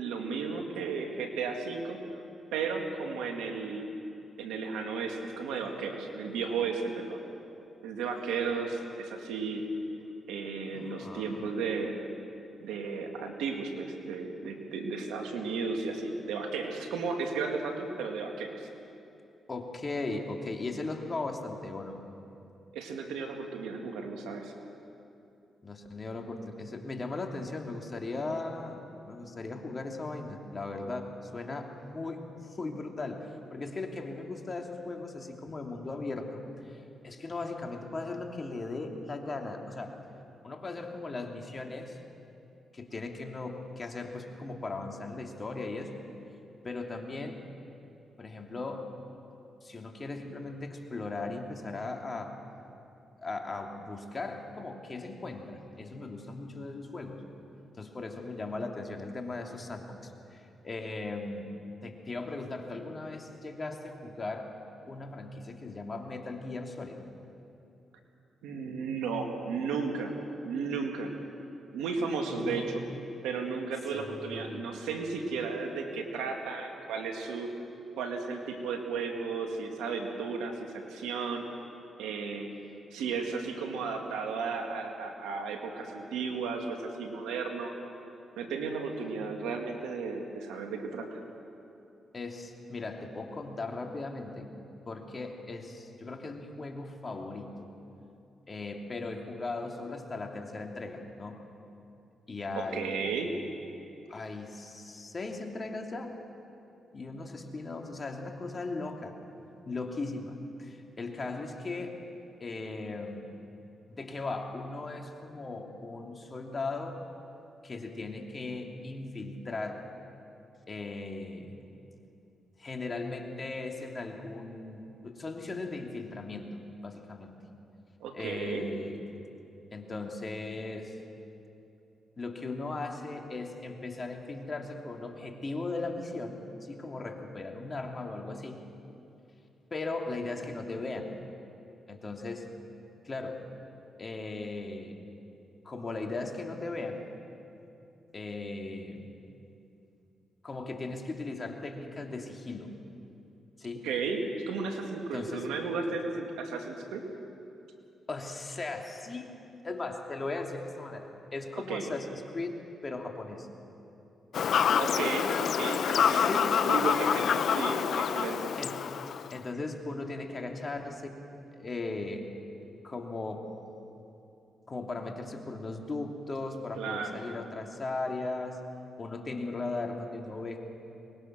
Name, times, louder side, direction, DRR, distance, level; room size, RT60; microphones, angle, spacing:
voice 1, 0.0-2.0 2.5-3.9 4.4-7.2 7.8-9.6 10.3-11.9 12.6-18.7 22.7-24.5 68.4-70.1 70.4-71.1 71.7-72.8 73.2-77.5 78.0-81.4 82.0-82.5 82.9-87.7 88.4-91.2 102.6-103.3 128.0-128.7 153.8-154.2 154.5-157.0 161.5-161.8 164.8-168.5 176.8-177.2, right 4 dB, 90° right, 3 dB, 2.2 m, -34 dB
voice 2, 10.7-11.4 19.5-22.0 25.6-32.3 32.6-40.0 40.4-42.0 42.7-46.0 46.6-47.4 48.2-48.9 49.6-52.4 53.2-57.2 57.8-61.5 61.8-64.5 64.9-67.0 72.3-72.7 73.9-74.7 92.1-94.5 94.9-97.7 98.5-101.4 102.3-103.2 104.1-106.2 106.9-109.2 109.7-112.0 112.4-113.3 113.9-117.0 117.6-119.8 120.7-121.6 122.6-126.5 126.8-127.3 128.1-129.0 129.7-131.0 132.2-138.6 139.7-141.1 141.9-142.5 143.0-143.4 144.0-145.0 145.6-147.1 148.1-149.1 150.4-152.7 153.6-153.9 155.1-155.5 158.1-159.3 159.6-162.6 162.8-163.5 166.2-166.5 167.2-167.3 168.6-168.8 169.3-171.2 171.5-172.3 172.8-173.5 174.7-178.6 179.0-180.6, left 3 dB, 40° left, 2 dB, 2.8 m, -38 dB
Fowl / Bird vocalization bird call bird song, 164.3-169.3, left 7 dB, 70° left, 0.6 m, -27 dB
23.5 x 20.5 x 6.3 m, 2.7 s
supercardioid pair, 55°, 0 cm